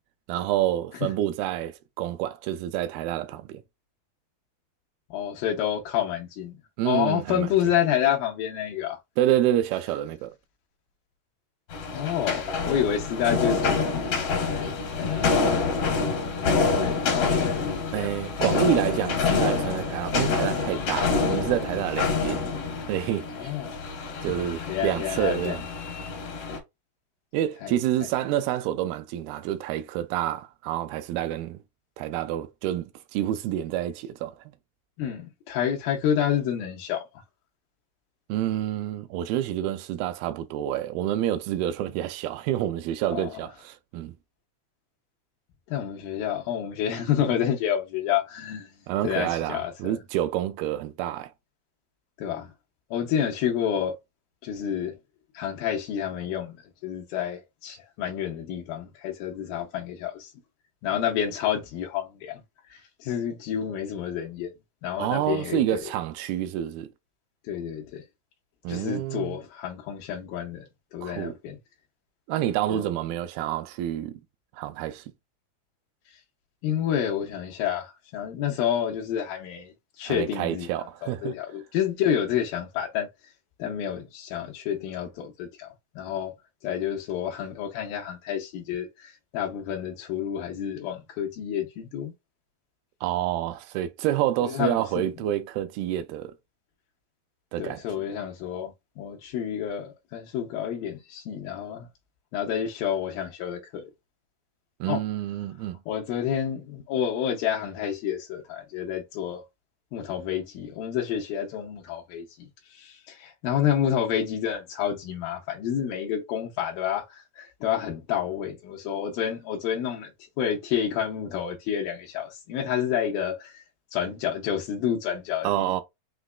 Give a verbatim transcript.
然后分布在公馆，就是在台大的旁边。哦，所以都靠蛮近的。嗯、哦，分布是在台大旁边那个、啊。对对对对，小小的那个。哦，我以为师大就是。哎，广义来讲，师大也算在台大，因为台大太大了，我们是在台大的两边，所以就是两侧这样。因为其实三那三所都蛮近的、啊，就是台科大，然后台师大跟台大都就几乎是连在一起的状态。嗯，台台科大是真的很小吗？嗯，我觉得其实跟师大差不多哎，我们没有资格说人家小，因为我们学校更小。哦、嗯，但我们学校，哦，我们学校，我真的觉得我们学校还蛮可爱的、啊，只是九宫格很大哎，对吧？我之前有去过，就是航太系他们用的，就是在蛮远的地方，开车至少要半个小时，然后那边超级荒凉，就是几乎没什么人烟。然后那边、哦、是一个厂区，是不是？对对对，就是做航空相关的、嗯、都在那边。那你当初怎么没有想要去航太系？因为我想一下，想那时候就是还没确定开窍走这条路，就是就有这个想法，但但没有想确定要走这条。然后再就是说航，我看一下航太系，就是大部分的出路还是往科技业居多。哦，所以最后都是要回归科技业的的感觉。所以我就想说，我去一个分数高一点的系，然后然后再去修我想修的课。嗯嗯嗯。我昨天我我有加航太系的社团，就是在做木头飞机。我们这学期在做木头飞机，然后那个木头飞机真的超级麻烦，就是每一个工法都要都要很到位。怎么说？我昨天我昨天弄了，为了贴一块木头，我贴了两个小时，因为它是在一个转角九十度转角的地方，哦，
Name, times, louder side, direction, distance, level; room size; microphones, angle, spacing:
voice 1, 0.3-3.6 6.8-7.5 9.2-10.3 17.9-22.4 22.9-23.5 24.2-25.6 27.3-31.6 32.0-34.4 38.3-44.1 48.9-51.3 65.0-66.9 68.6-69.4 71.0-71.3 72.3-74.2 74.5-75.0 80.1-81.3 93.0-96.3 97.5-97.8 104.8-105.8 125.4-125.8, right 12 dB, 85° right, 2.3 m, -28 dB
voice 2, 5.1-6.6 6.8-9.0 11.9-13.8 14.2-14.7 15.0-15.6 16.6-18.1 23.3-25.6 27.6-27.7 28.0-28.1 35.0-37.2 43.1-43.3 45.7-48.7 49.0-50.0 52.2-52.5 52.9-54.0 54.4-55.0 55.3-56.6 56.8-60.3 60.8-62.4 62.7-64.5 64.8-65.9 67.4-68.0 68.7-70.6 70.9-71.6 72.7-72.9 76.6-83.1 83.6-86.3 86.6-92.1 94.4-95.1 97.6-101.9 102.3-103.9 104.9-105.0 105.9-109.4 109.9-120.1 120.4-123.6 123.9-125.8, left 9 dB, 80° left, 2.4 m, -29 dB
sound 1, 11.7-26.6, left 4 dB, 65° left, 1.5 m, -27 dB
5.9 x 3.0 x 2.3 m
omnidirectional pair, 4.4 m